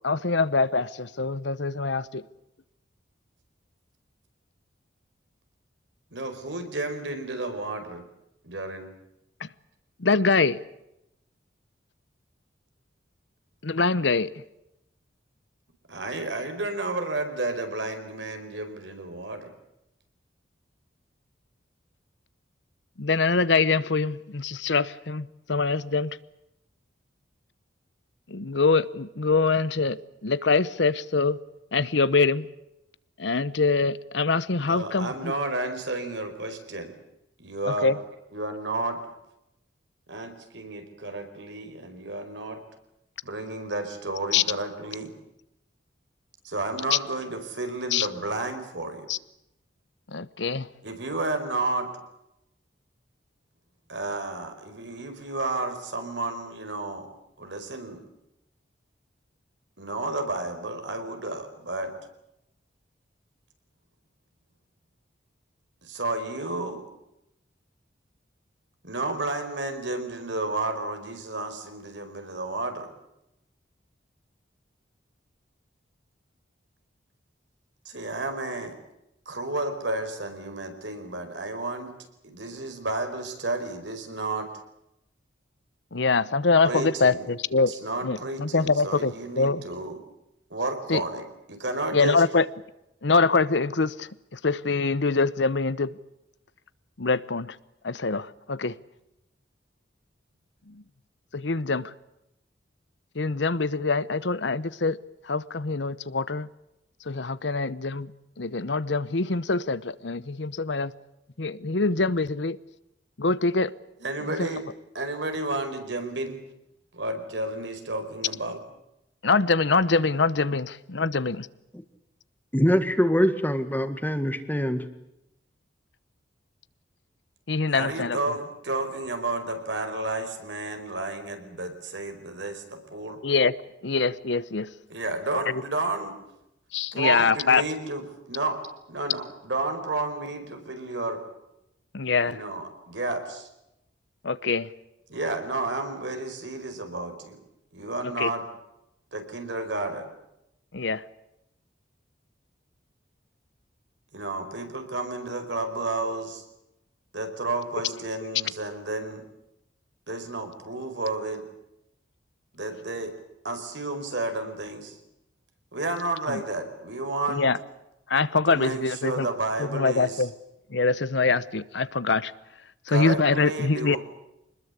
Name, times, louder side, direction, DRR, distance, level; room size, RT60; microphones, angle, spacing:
voice 1, 0.0-2.2 10.0-10.6 13.6-14.3 23.0-26.1 28.3-30.0 30.2-31.4 31.7-32.5 33.2-35.3 37.7-37.9 44.3-44.4 46.9-47.0 47.9-48.1 49.1-49.2 50.1-50.7 85.9-87.7 88.0-89.6 90.9-91.0 91.9-92.4 93.0-95.9 97.0-97.5 97.8-98.7 101.3-101.8 103.2-105.0 105.3-106.5 107.1-108.1 108.4-110.9 111.4-112.6 113.2-113.7 114.4-114.5 119.2-121.5 127.5-128.2 133.2-133.5 133.8-134.7 135.5-135.6 136.7-137.6 141.9-142.4 144.2-144.7 148.2-148.3 150.7-151.0 166.3-166.4 167.3-167.6 168.1-169.3 169.7-170.3 170.7-172.3 172.9-174.0, left 4 dB, 70° left, 17 dB, 0.9 m, -24 dB
voice 2, 6.1-8.0 8.4-8.9 15.9-19.5 34.6-36.9 37.4-38.0 38.3-39.0 40.1-42.6 43.2-45.1 46.4-49.1 50.8-51.9 53.9-57.1 57.4-58.0 59.8-61.9 65.8-66.8 68.8-72.9 77.8-78.8 79.3-81.9 82.2-84.5 86.6-87.3 87.7-90.0 90.5-92.2 114.0-114.7 114.9-116.4 116.9-118.6 127.7-133.2 134.9-136.2 136.9-138.6 138.9-141.2 142.2-143.5 145.1-147.4 147.7-148.5 149.1-150.1 154.1-156.4 157.1-159.2 160.1-161.5 162.5-163.1 163.4-165.0 165.7-167.5 168.5-170.3 172.9-174.0, right 2 dB, 75° right, 7 dB, 4.9 m, -31 dB
voice 3, 122.5-124.9, equal, 10° left, 10 dB, 1.7 m, -23 dB
25.5 x 20.5 x 8.3 m, 0.86 s
head